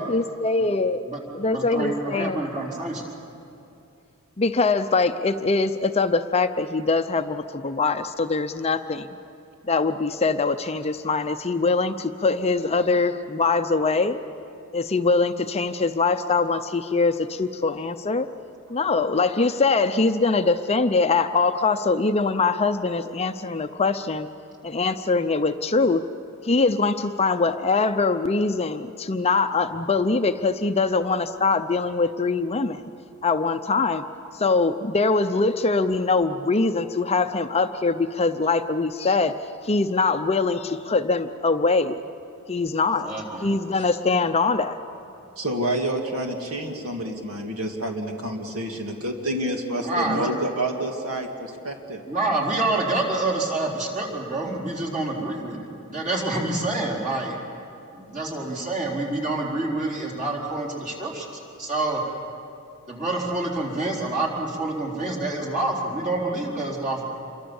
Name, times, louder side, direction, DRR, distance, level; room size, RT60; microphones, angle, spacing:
voice 1, 0.0-1.0 1.3-2.4 4.4-9.2 9.7-14.2 14.7-18.3 18.7-24.3 24.6-26.0 26.4-32.8 33.2-34.1 34.3-39.3 39.6-42.0 42.5-43.1 43.4-44.7, left 3 dB, 30° left, 9 dB, 0.6 m, -23 dB
voice 2, 1.5-3.0 43.0-43.5 49.8-50.3 52.1-55.6 55.9-57.4 57.9-61.3 61.6-62.2 62.9-67.1, right 2 dB, 35° right, -1 dB, 4.1 m, -27 dB
voice 3, 45.4-52.0, right 1 dB, 70° right, 3 dB, 2.3 m, -28 dB
27.5 x 23.5 x 7.2 m, 2.7 s
head